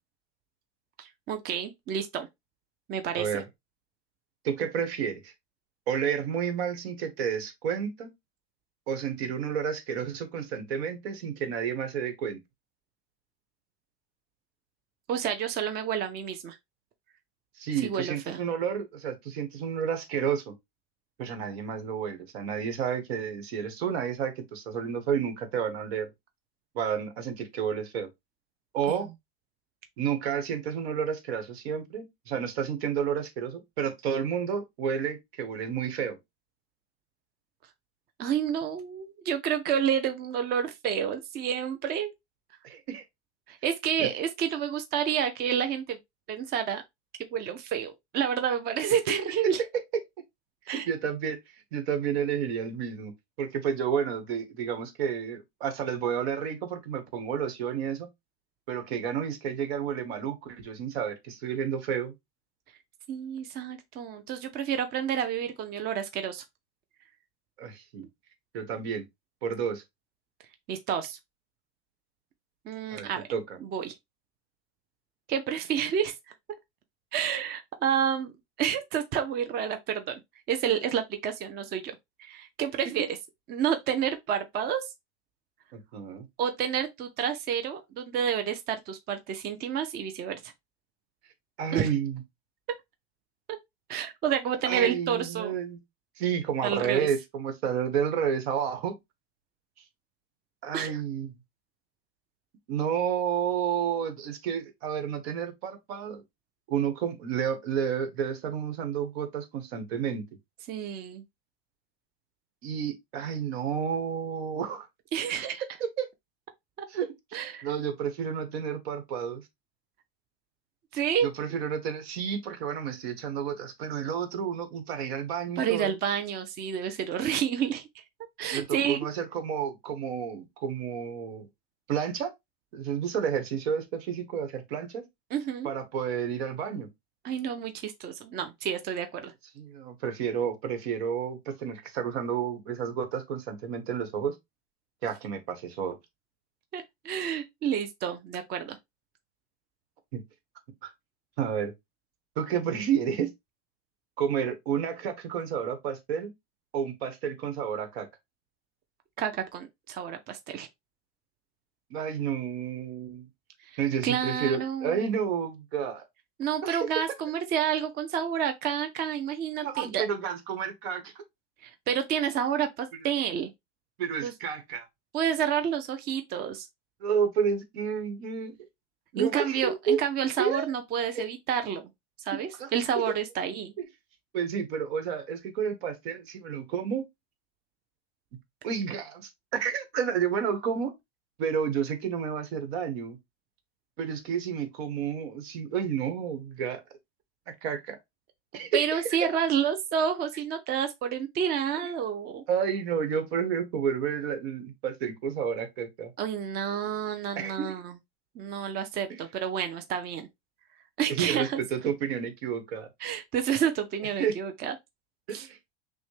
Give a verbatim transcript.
Ok, listo, me A parece. ver, ¿tú qué prefieres? ¿Oler muy mal sin que te des cuenta o sentir un olor asqueroso constantemente sin que nadie más se dé cuenta? O sea, yo solo me huelo a mí misma, si Sí, tú huelo sientes feo. un olor, o sea, tú sientes un olor asqueroso, pero nadie más lo huele. O sea, nadie sabe que si eres tú, nadie sabe que tú estás oliendo feo y nunca te van a oler, van a sentir que hueles feo. Mm. O nunca sientes un olor asqueroso siempre, o sea, no estás sintiendo olor asqueroso, pero todo el mundo huele que hueles muy feo. Ay, no, yo creo que oler un olor feo siempre. Es que, es que no me gustaría que la gente pensara que huelo feo. La verdad me parece terrible. Yo también, yo también elegiría el mismo, porque pues yo, bueno, di- digamos que hasta les voy a oler rico porque me pongo loción y eso, pero que digan, "Uy, es que llega el huele maluco y yo sin saber que estoy oliendo feo". Sí, exacto. Entonces yo prefiero aprender a vivir con mi olor asqueroso. Ay, sí, yo también, por dos. Listos. Mm, A ver, a te ver, toca. voy. ¿Qué prefieres? Am, esto está muy rara, perdón. Es, el, es la aplicación, no soy yo. ¿Qué prefieres? ¿No tener párpados Ajá. o tener tu trasero donde deben estar tus partes íntimas y viceversa? Ay, O sea, como tener el ay, torso no. Sí, como al al revés, revés. como estar del revés abajo. Ay, no, es que, a ver, no tener párpado, uno como, le- le- debe estar uno usando gotas constantemente. Sí. Y, ay, no, no, yo prefiero no tener párpados. ¿Sí? Yo prefiero no tener, sí, porque bueno, me estoy echando gotas, pero el otro, uno, para ir al baño y Para ir al todo, baño, sí, debe ser horrible. le tocó uno Sí, hacer como, como, como plancha. ¿Has visto el ejercicio este físico de hacer planchas? ujú. Para poder ir al baño. Ay, no, muy chistoso. No, sí, estoy de acuerdo. Sí, no, prefiero, prefiero pues tener que estar usando esas gotas constantemente en los ojos que a que me pase eso. Listo, de acuerdo. A ver, ¿tú qué prefieres? ¿Comer una caca con sabor a pastel o un pastel con sabor a caca? Caca con sabor a pastel. Ay, no. No, yo sí prefiero. Ay, Claro. no, gas. No, pero gas, comerse algo con sabor a caca, imagínate. Ah, Ya. pero gas comer caca. Pero tiene sabor a Pero, pastel. pero es Pues caca. puedes cerrar los ojitos. No, pero es que. En No. cambio, en cambio el sabor no puedes evitarlo, ¿sabes? El sabor está ahí. Pues sí, pero, o sea, es que con el pastel, si me lo como, uy, gas. O sea, yo me lo como, pero yo sé que no me va a hacer daño. Pero es que si me como, si, ay, no, gas, la caca. Pero cierras los ojos y no te das por enterado. Ay, no, yo prefiero comerme la- el pastel con sabor a caca. Ay, no, no, no. No lo acepto, pero bueno, está bien. Y Qué respeto tu asco. opinión equivocada. Entonces esa es tu opinión equivocada.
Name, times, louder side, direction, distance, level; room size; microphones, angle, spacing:
voice 1, 1.0-2.3 2.9-3.4 15.1-16.6 17.8-18.4 28.9-29.0 38.2-42.1 43.5-46.0 46.3-46.8 47.3-49.6 50.7-50.9 63.1-66.4 68.0-68.1 70.7-71.2 72.7-73.2 73.6-73.9 75.3-76.1 77.1-78.3 78.6-80.2 80.5-81.9 82.2-83.1 83.5-84.9 86.4-90.5 91.7-91.9 93.9-95.5 96.6-97.1 100.7-101.0 110.7-111.2 115.1-115.6 116.8-116.9 117.3-117.7 120.9-121.6 125.6-128.0 128.4-129.0 135.3-135.7 137.2-139.3 146.7-148.8 159.2-160.7 163.7-165.1 166.4-170.0 171.6-173.5 174.2-174.3 175.1-176.7 179.2-181.9 182.2-183.7 198.7-202.4 206.2-207.9 208.4-210.3 211.0-211.6 213.0-214.7 215.3-215.5, right 8 dB, 30° right, 0.5 m, -29 dB
voice 2, 3.1-3.5 4.4-5.3 5.9-8.1 8.9-12.4 17.6-20.5 21.2-26.1 26.7-28.1 28.7-29.1 30.0-36.2 42.6-43.0 44.0-44.1 50.6-51.4 51.7-53.1 53.4-58.1 58.7-62.1 67.6-68.1 68.5-69.0 69.4-69.8 72.9-73.6 85.7-86.2 91.6-92.2 94.7-95.8 96.2-99.0 100.6-101.3 102.7-106.2 106.7-110.3 112.6-114.9 115.8-116.1 116.9-117.1 117.6-119.4 121.2-126.0 128.5-131.5 131.9-132.3 132.7-135.1 135.6-136.9 139.5-144.3 145.0-146.0 150.1-150.2 150.8-150.9 151.4-151.7 152.4-153.3 154.2-156.3 156.7-158.1 161.9-163.3 163.8-166.0 166.6-166.9 169.6-171.2 172.9-173.0 174.0-174.9 177.0-178.5 179.1-180.0 180.4-180.7 181.1-181.3 182.6-182.7 183.1-183.2 183.8-183.9 184.3-187.1 188.6-191.0 191.4-193.2 194.0-196.8 197.5-198.0 198.5-199.0 201.8-201.9 202.5-206.1 207.3-207.7 211.1-212.9 214.2-214.4 215.3-215.6, right 7 dB, 75° right, 1.4 m, -30 dB
6.1 x 2.2 x 3.2 m
supercardioid pair, 140°, 31 cm